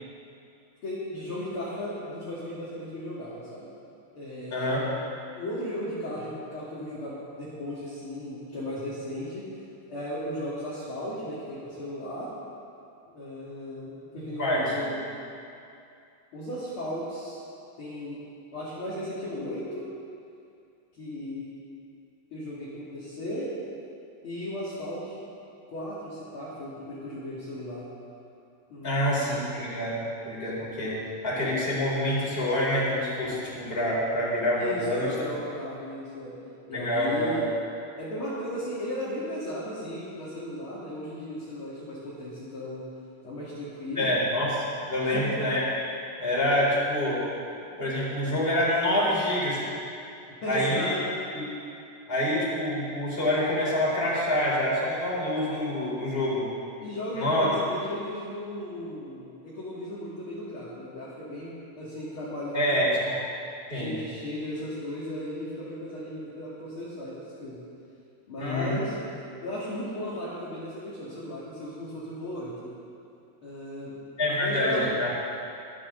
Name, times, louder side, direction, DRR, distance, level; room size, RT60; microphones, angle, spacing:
voice 1, 0.8-3.7 4.1-4.7 5.3-9.5 9.9-12.3 13.1-15.0 16.3-17.4 17.8-18.2 18.5-19.9 20.9-21.5 22.3-23.5 24.2-25.2 25.7-27.9 28.7-29.3 34.5-36.3 36.7-37.4 37.9-42.8 43.2-44.1 45.1-45.3 50.4-51.0 56.8-62.8 63.7-67.6 68.3-69.0 69.4-72.8 73.4-74.0 74.3-75.0, left 1 dB, 40° left, -9 dB, 2.3 m, -35 dB
voice 2, 4.5-4.9 14.4-14.6 28.8-30.9 31.2-35.1 36.7-37.4 44.0-44.5 44.9-45.8 46.2-47.2 47.8-49.6 50.5-51.0 51.3-51.4 52.1-56.5 57.1-57.5 62.5-63.1 63.7-63.9 68.4-68.8 74.2-75.1, left 1 dB, 15° left, -7 dB, 3.8 m, -26 dB
24.5 x 9.7 x 3.9 m, 2.5 s
omnidirectional pair, 5.4 m